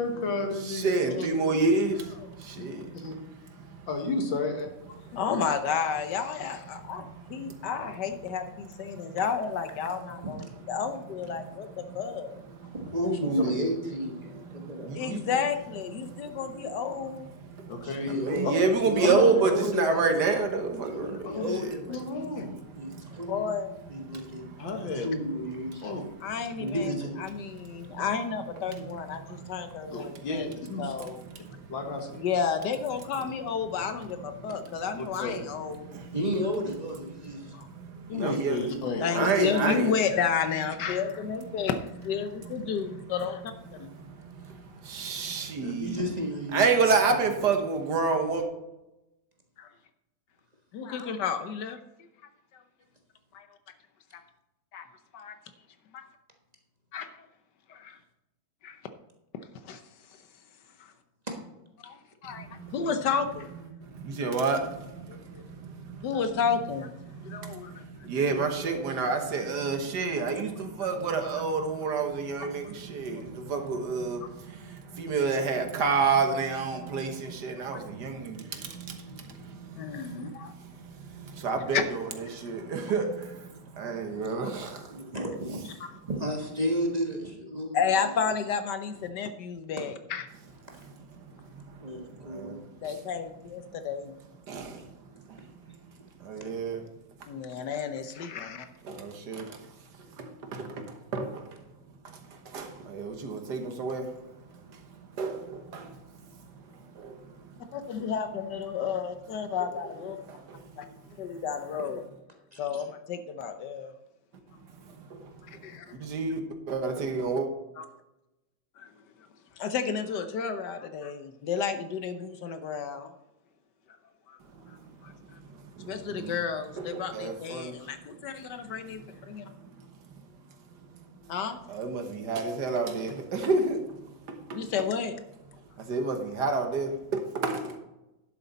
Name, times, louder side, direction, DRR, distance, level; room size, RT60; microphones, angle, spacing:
voice 1, 0.0-1.3 2.6-3.2 3.9-4.7 5.3-5.4 17.7-18.1 18.4-18.5 19.0-19.4 21.0-21.6 21.9-22.6 24.6-25.1 25.8-26.1 29.9-30.9 31.7-32.2 35.2-35.3 38.1-39.3 45.6-45.7, left 3 dB, 85° left, 4 dB, 2.2 m, -32 dB
voice 2, 0.6-3.9 5.0-5.2 7.1-7.5 9.0-9.2 10.2-10.3 10.7-10.8 12.6-13.0 13.4-13.5 14.2-15.2 16.0-16.4 17.6-21.7 22.3-22.4 22.7-23.2 24.1-24.8 25.8-26.1 27.8-28.0 28.7-29.0 29.3-29.9 31.2-31.7 35.8-36.2 37.1-38.6 39.1-39.9 42.7-43.0 43.8-46.0 46.5-48.4 62.3-62.7 63.8-66.1 67.2-81.8 82.3-85.2 90.7-92.8 94.5-95.8 96.2-96.9 98.9-99.6 99.9-101.5 102.0-107.6 110.3-110.7 114.7-117.5 124.5-126.3 126.8-127.8 129.3-129.9 130.7-131.3 131.7-134.6 135.8-137.8, right 4 dB, 65° right, 6 dB, 1.7 m, -31 dB
voice 3, 2.2-2.6 5.1-12.4 14.9-17.3 22.4-22.5 23.3-23.7 26.2-31.2 31.5-31.9 32.2-36.0 37.5-37.7 39.0-43.5 43.8-43.9 49.6-49.7 50.7-52.6 53.3-53.6 54.1-54.2 54.7-54.9 55.1-55.4 55.9-56.1 56.9-57.3 57.7-58.0 58.6-58.8 59.3-60.9 61.8-63.5 65.1-65.4 66.0-67.9 70.8-70.9 71.3-71.4 72.4-72.5 73.1-73.2 74.2-74.3 77.7-77.8 79.7-80.5 81.7-81.8 82.3-82.4 85.8-86.0 87.7-90.3 92.8-94.2 97.3-98.7 107.7-110.3 110.8-110.9 111.1-112.0 112.6-113.9 115.4-116.1 117.7-117.8 118.7-123.1 123.9-124.0 124.3-124.4 124.7-125.4 125.9-129.5 131.3-131.6 134.5-135.2, left 6 dB, 70° left, 9 dB, 1.3 m, -32 dB
voice 4, 12.7-14.9 17.8-18.5 18.9-20.0 20.9-22.0 22.7-23.5 23.9-24.6 24.8-25.8 26.6-27.2 36.1-37.6 38.1-38.4 39.2-40.0 45.8-46.6 84.9-85.6 86.1-87.8 91.8-92.6 112.5-112.6, equal, 25° right, 1 dB, 1.3 m, -31 dB
11.0 x 7.7 x 4.1 m, 0.95 s
omnidirectional pair, 2.0 m